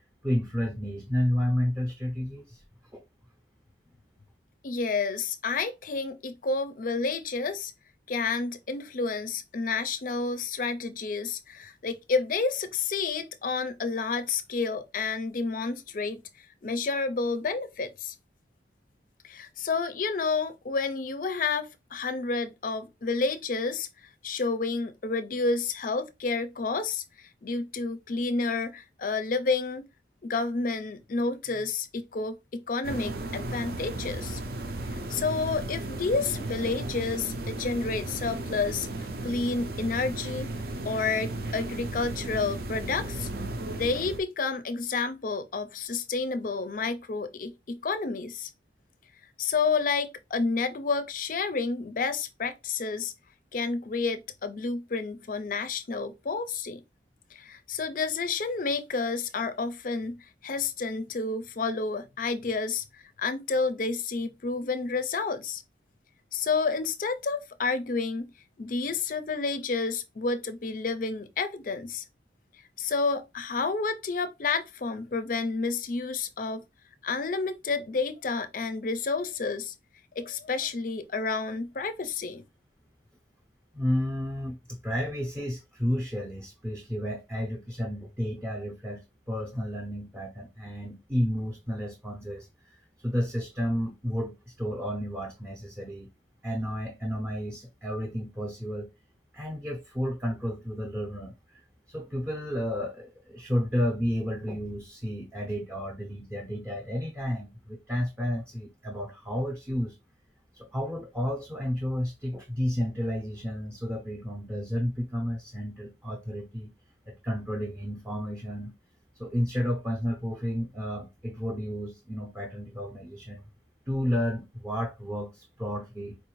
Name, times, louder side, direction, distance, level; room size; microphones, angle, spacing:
voice 1, 0.2-2.6 2.9-3.0 83.7-96.1 96.4-98.9 99.3-101.6 101.9-110.0 110.5-116.7 117.0-118.7 119.2-123.5 123.9-126.2, equal, 10° right, 0.6 m, -31 dB
voice 2, 4.6-7.7 8.1-18.2 19.2-29.9 30.2-34.4 35.1-38.9 39.2-40.5 40.8-43.3 43.7-48.5 49.4-53.1 53.5-56.8 57.3-65.6 66.3-68.3 68.6-72.0 72.8-76.6 77.0-79.7 80.2-82.4, left 4 dB, 45° left, 0.4 m, -30 dB
sound 1, 32.8-44.2, right 2 dB, 55° right, 0.6 m, -35 dB
4.4 x 2.5 x 3.0 m
head